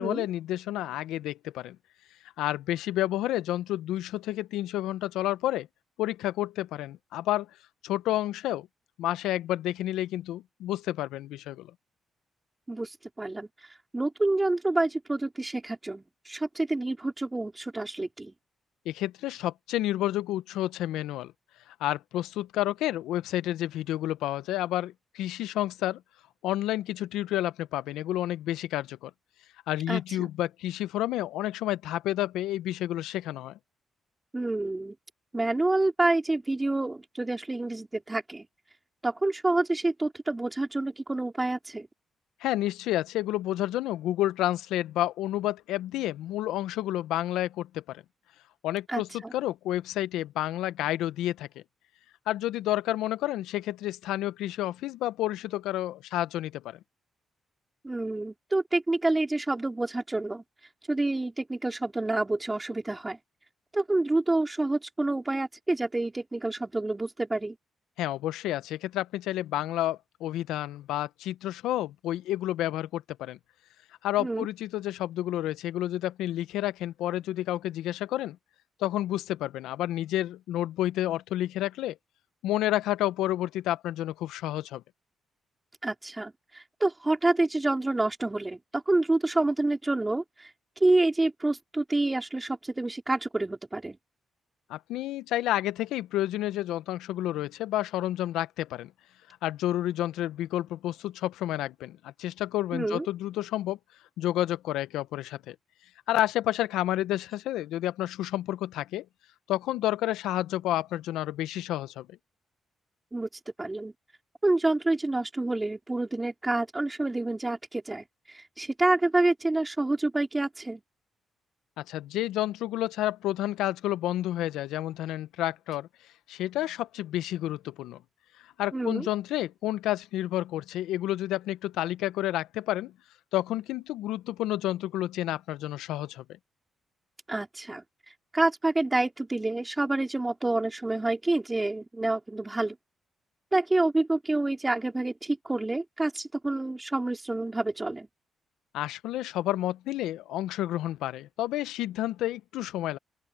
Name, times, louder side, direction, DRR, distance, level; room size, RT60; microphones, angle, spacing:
voice 1, 0.0-1.8 2.4-5.7 6.0-7.5 7.8-8.7 9.0-11.7 18.8-21.3 21.7-26.0 26.4-29.1 29.7-33.6 42.4-48.0 48.6-51.6 52.3-56.8 68.0-73.4 74.0-78.4 78.8-81.9 82.4-84.8 94.7-98.9 99.4-103.8 104.2-105.5 106.1-109.0 109.5-112.1 121.8-125.9 126.3-128.0 128.6-132.9 133.3-136.2 148.7-153.0, left 14 dB, 80° left, 1.2 m, -30 dB
voice 2, 12.7-13.5 13.9-18.3 29.9-30.3 34.3-35.0 35.3-38.5 39.0-41.9 48.9-49.3 57.8-60.4 60.9-63.2 63.7-67.6 74.2-74.5 85.8-90.5 90.8-94.0 102.7-103.1 113.1-113.3 113.6-113.9 114.4-120.8 128.7-129.1 137.3-137.8 138.3-142.8 143.5-148.1, right 2 dB, 20° right, 3.9 m, -28 dB
open air
hypercardioid pair, 45°, 0 cm